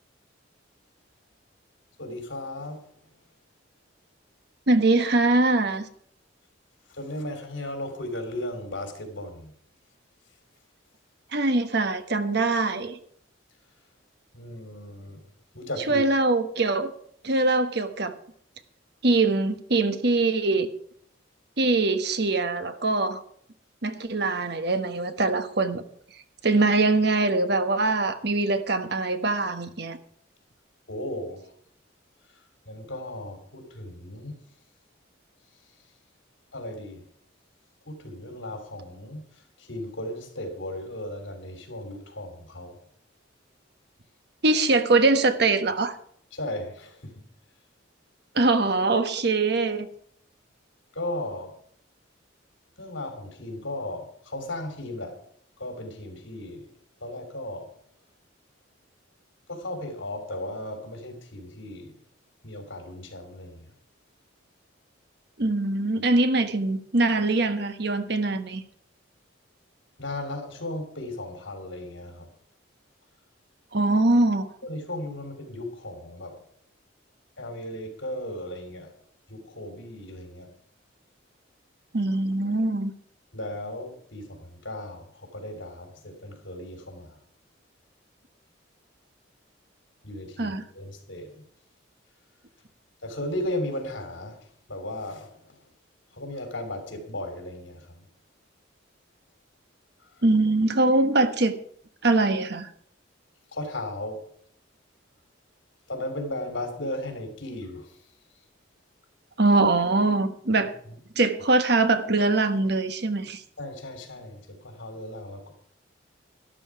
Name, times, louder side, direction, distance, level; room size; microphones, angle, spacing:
voice 1, 2.0-2.9 6.9-9.5 14.3-16.0 30.9-31.5 32.6-34.4 36.5-37.0 37.9-42.8 46.3-47.2 50.9-51.5 52.8-55.2 55.6-56.7 57.0-57.7 59.5-62.0 62.4-63.7 70.0-72.3 74.6-76.4 77.4-78.9 79.3-80.5 83.3-87.2 90.0-91.4 93.0-95.6 96.1-98.0 103.5-104.3 105.9-108.0 110.5-110.6 113.6-115.5, left 1 dB, 75° left, 3.3 m, -36 dB
voice 2, 4.7-5.8 11.3-13.0 15.9-16.9 17.2-18.1 19.0-20.7 21.6-23.2 23.8-25.8 26.4-30.0 44.4-45.9 48.3-49.9 65.4-68.6 73.7-74.5 81.9-82.9 90.4-90.6 100.2-101.6 102.0-102.7 109.4-110.7 111.1-113.4, right 2 dB, 60° right, 1.2 m, -23 dB
12.5 x 12.0 x 4.7 m
head